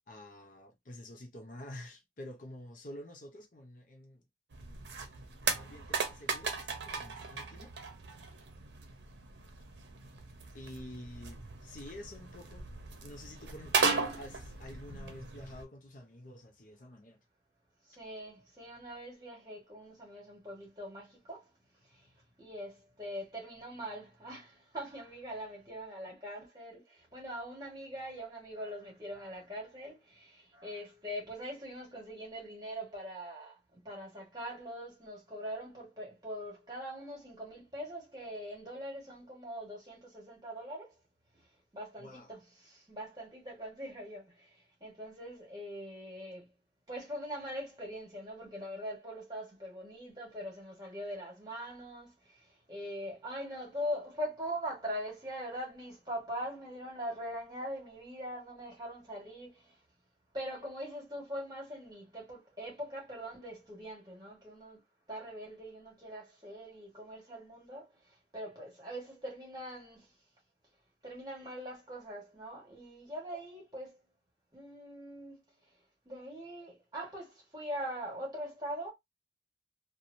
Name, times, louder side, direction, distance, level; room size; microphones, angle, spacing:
voice 1, 0.1-4.2 4.6-4.8 5.5-7.7 10.5-12.7 13.0-17.2 42.0-42.3, left 1 dB, 45° left, 0.5 m, -49 dB
sound 1, 4.5-15.6, right 4 dB, 75° right, 0.6 m, -37 dB
voice 2, 17.9-21.5 21.9-22.1 22.4-41.0 41.3-41.4 41.7-46.5 46.9-59.8 60.3-64.8 65.1-70.1 71.0-74.0 74.5-75.4 76.0-78.9, equal, 20° right, 1.4 m, -42 dB
2.9 x 2.2 x 2.6 m
head